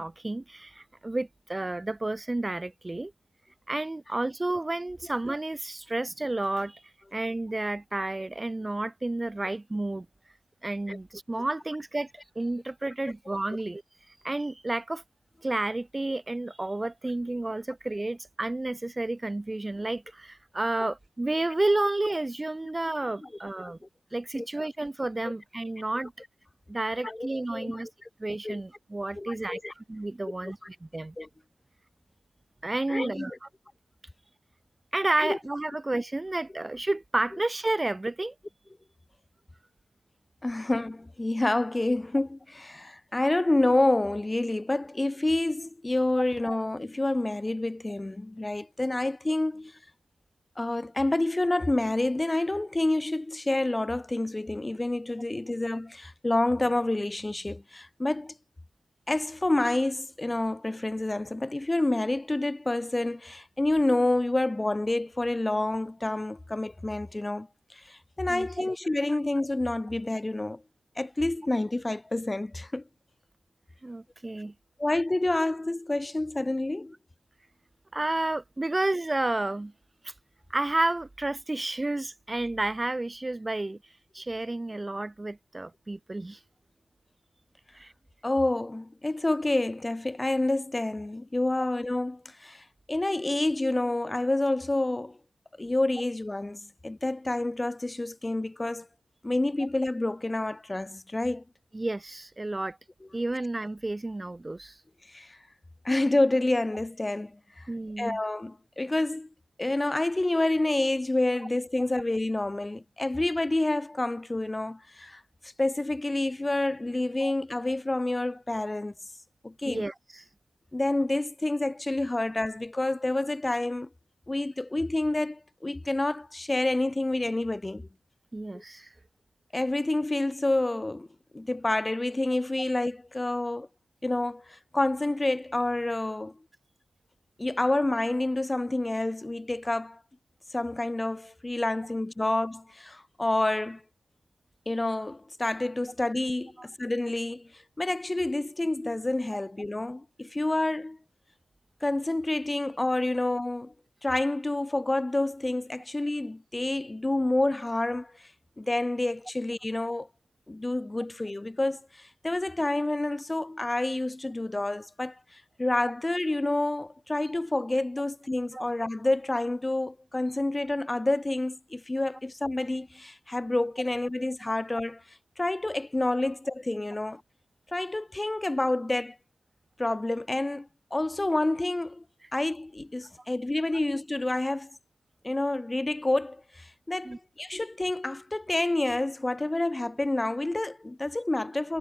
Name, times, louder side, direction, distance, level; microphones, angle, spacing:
voice 1, 0.0-3.1 3.7-6.8 7.1-10.1 10.6-12.1 12.3-13.8 14.2-15.0 15.4-23.8 24.1-26.1 26.7-27.9 28.2-31.1 32.6-33.3 34.9-38.3 68.3-68.5 73.8-74.5 77.9-79.7 80.0-80.1 80.5-83.8 84.1-86.4 87.8-87.9 101.7-102.8 103.1-104.7 107.7-108.2 117.2-117.3 119.7-119.9 128.3-128.9 168.5-168.6 187.0-187.2, right 2 dB, 25° right, 1.0 m, -31 dB
voice 2, 27.0-28.1 28.4-28.6 29.2-29.7 31.2-31.3 32.9-33.2 35.2-35.4 40.4-49.8 50.6-58.3 59.1-70.6 71.0-72.8 74.8-76.9 88.2-95.2 95.6-98.9 99.2-101.4 105.1-105.4 105.8-107.7 108.0-109.3 109.6-118.9 119.4-119.9 120.7-123.9 124.3-127.9 128.5-128.6 129.5-131.1 131.3-133.7 134.0-136.3 137.4-140.0 140.5-143.8 144.7-151.0 151.8-153.7 154.0-158.3 158.6-160.1 160.5-177.2 177.7-179.2 179.8-182.0 182.3-184.8 185.2-191.8, left 2 dB, 25° left, 2.3 m, -28 dB
cardioid pair, 55°, 0 cm